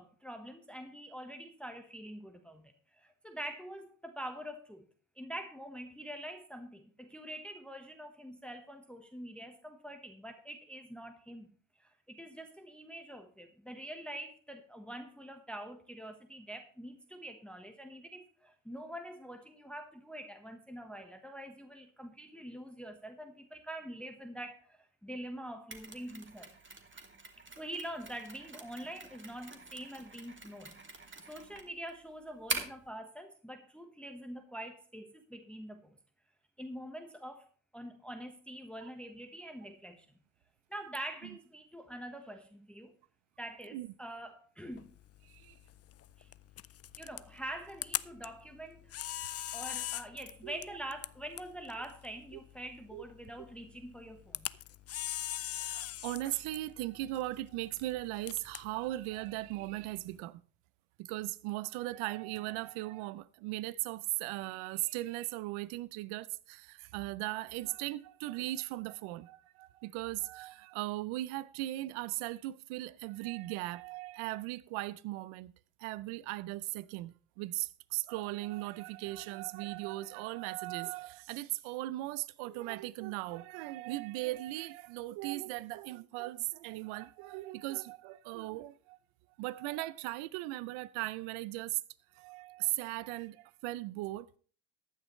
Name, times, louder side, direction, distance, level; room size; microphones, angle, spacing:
voice 1, 0.0-4.9 5.2-11.5 11.8-26.5 27.5-30.8 31.2-36.0 36.6-40.1 40.7-42.9 43.4-44.9 46.2-46.3 47.0-49.0 49.5-54.5, right 1 dB, ahead, 1.2 m, -45 dB
Mechanisms, 25.7-32.9, right 3 dB, 25° right, 2.2 m, -44 dB
Camera, 44.7-60.2, left 12 dB, 35° left, 0.4 m, -43 dB
voice 2, 55.4-60.4 61.0-75.5 75.8-89.0 89.4-91.8 92.1-94.3, right 17 dB, 85° right, 0.7 m, -38 dB
14.5 x 10.0 x 3.2 m
supercardioid pair, 85°, 49 cm